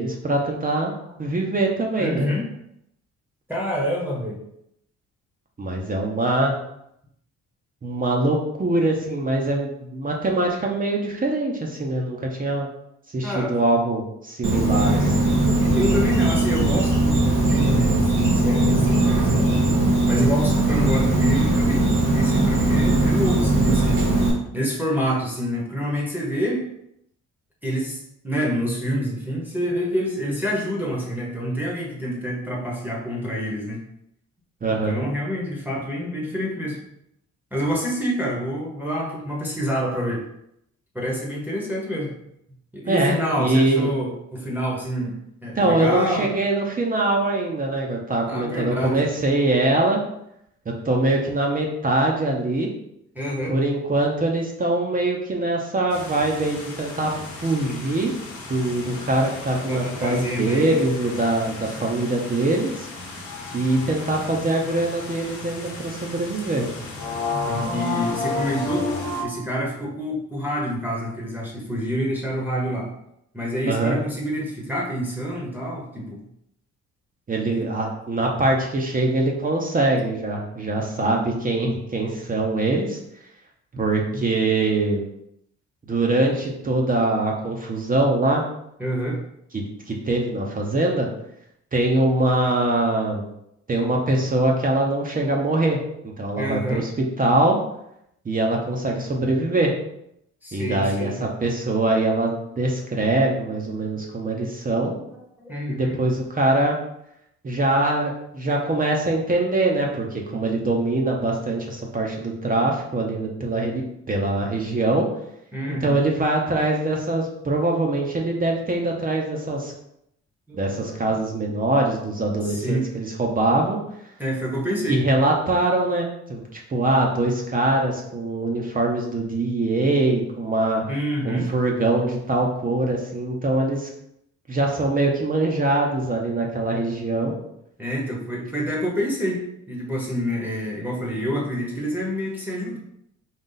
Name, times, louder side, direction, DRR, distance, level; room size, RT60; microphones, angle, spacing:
voice 1, 0.0-0.9 1.2-2.3 5.6-6.6 7.8-12.7 13.1-15.3 34.6-35.0 42.9-43.9 45.5-50.0 50.8-52.7 53.5-57.2 57.4-58.1 58.5-62.9 63.5-66.7 73.6-74.0 77.3-83.0 83.7-85.0 85.9-88.4 89.5-91.1 91.7-93.3 93.7-95.8 96.0-97.6 98.2-99.7 100.5-104.9 105.7-106.8 107.4-113.8 114.1-115.1 115.7-119.7 120.5-123.8 124.9-130.8 131.2-133.9 134.5-137.3, right 2 dB, 30° right, -1 dB, 0.8 m, -23 dB
voice 2, 2.0-2.5 3.5-4.4 13.2-13.5 15.6-19.5 20.1-24.2 24.5-26.7 27.6-28.0 28.2-33.8 34.9-36.8 37.5-40.2 40.9-42.1 42.7-46.3 48.3-49.0 53.1-53.6 59.7-60.8 67.5-68.9 69.2-72.9 73.3-76.2 77.5-77.6 80.9-81.7 88.8-89.2 96.4-96.8 100.4-101.2 105.4-106.0 115.5-116.0 120.5-121.5 122.3-122.9 124.2-125.0 130.9-131.5 137.8-142.8, equal, 5° right, -3 dB, 1.0 m, -27 dB
Insect, 14.4-24.3, right 2 dB, 85° right, 1.2 m, -19 dB
sound 1, 55.9-69.2, left 3 dB, 75° left, 1.0 m, -33 dB
4.1 x 2.4 x 3.8 m, 0.78 s
cardioid pair, 90°, 30 cm